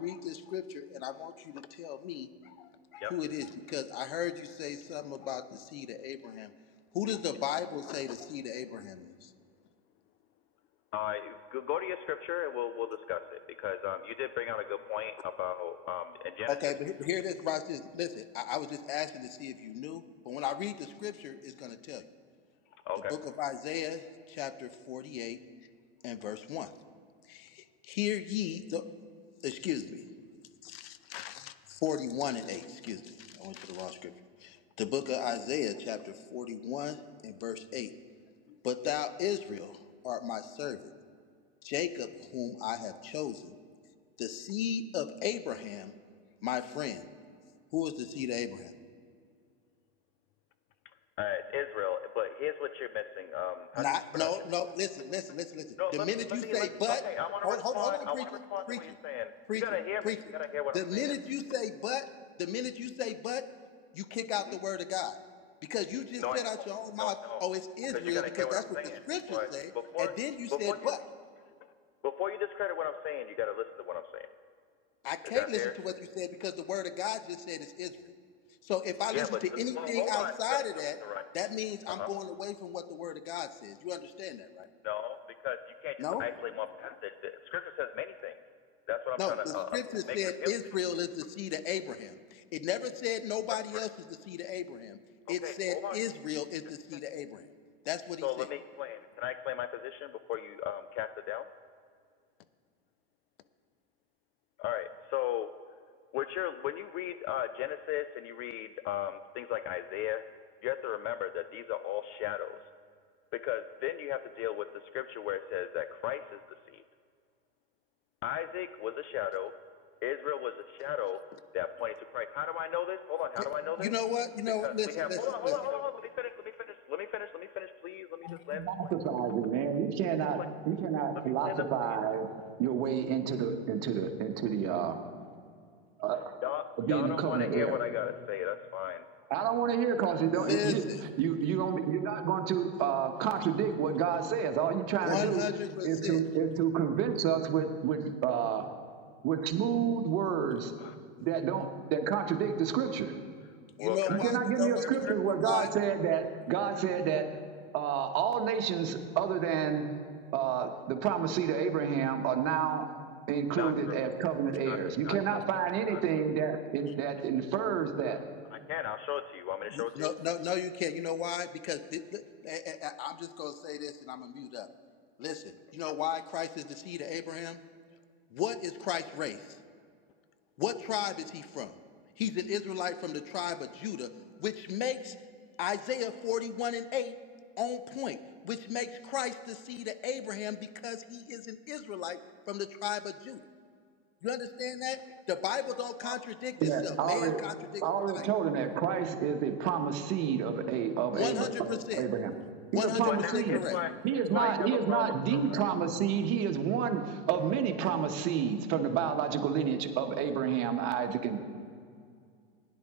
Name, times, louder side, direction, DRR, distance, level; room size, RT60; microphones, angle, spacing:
voice 1, 0.0-6.5 6.9-9.3 16.5-22.0 23.1-25.4 26.0-26.7 27.3-28.8 29.4-30.0 30.6-34.1 34.4-37.9 38.6-40.9 41.6-43.5 44.2-45.9 46.4-47.1 47.7-48.7 53.7-57.0 57.4-58.4 58.7-59.0 59.5-59.6 60.0-60.2 60.7-62.1 62.4-63.5 63.9-65.2 65.6-68.7 69.1-69.7 70.0-71.0 75.0-78.1 78.6-81.0 81.3-84.7 86.0-86.2 89.2-95.0 95.3-97.5 97.9-98.5 123.4-123.5 123.8-125.6 128.2-128.4 140.3-141.0 145.0-146.2 151.2-151.3 153.8-154.8 155.4-155.7 169.7-174.7 175.2-177.6 178.3-179.6 180.6-181.8 182.2-184.1 184.4-185.1 185.6-187.1 187.6-188.2 188.4-192.2 192.5-193.4 194.2-195.0 195.3-197.8 198.1-198.3 201.1-202.1 202.7-203.8, left 11 dB, 65° left, 13 dB, 0.7 m, -35 dB
voice 2, 10.9-16.6 22.9-23.1 26.3-26.4 51.2-54.3 55.8-56.1 56.4-61.1 64.5-64.6 66.2-66.4 67.0-67.4 67.9-69.0 69.3-69.5 69.9-70.1 70.5-70.9 72.0-74.3 75.3-75.7 79.1-79.3 79.8-81.2 82.0-82.1 84.8-85.2 85.4-85.9 86.2-88.3 88.9-89.7 90.1-90.5 95.4-96.0 98.2-101.5 104.6-105.5 106.1-110.2 110.6-112.6 113.3-114.7 114.9-116.4 116.7-116.8 118.2-119.5 120.0-121.2 121.5-123.9 124.6-128.9 131.4-131.6 136.4-139.0 150.8-151.0 153.8-154.2 155.0-155.1 163.5-164.0 164.6-164.8 165.0-165.4 165.9-166.0 168.7-170.1 203.1-205.6, left 13 dB, 35° left, 12 dB, 0.4 m, -35 dB
voice 3, 128.5-132.3 132.6-135.0 136.0-136.4 136.8-137.8 139.3-140.8 141.2-145.5 145.8-148.7 149.2-150.7 151.2-151.7 151.9-153.1 154.1-157.4 157.7-159.9 160.3-162.9 163.3-168.2 196.0-196.1 196.6-197.4 197.8-202.3 202.7-203.6 204.0-211.4, right 8 dB, 45° right, 6 dB, 1.2 m, -30 dB
16.5 x 10.0 x 3.6 m, 2.1 s
hypercardioid pair, 105°, 31 cm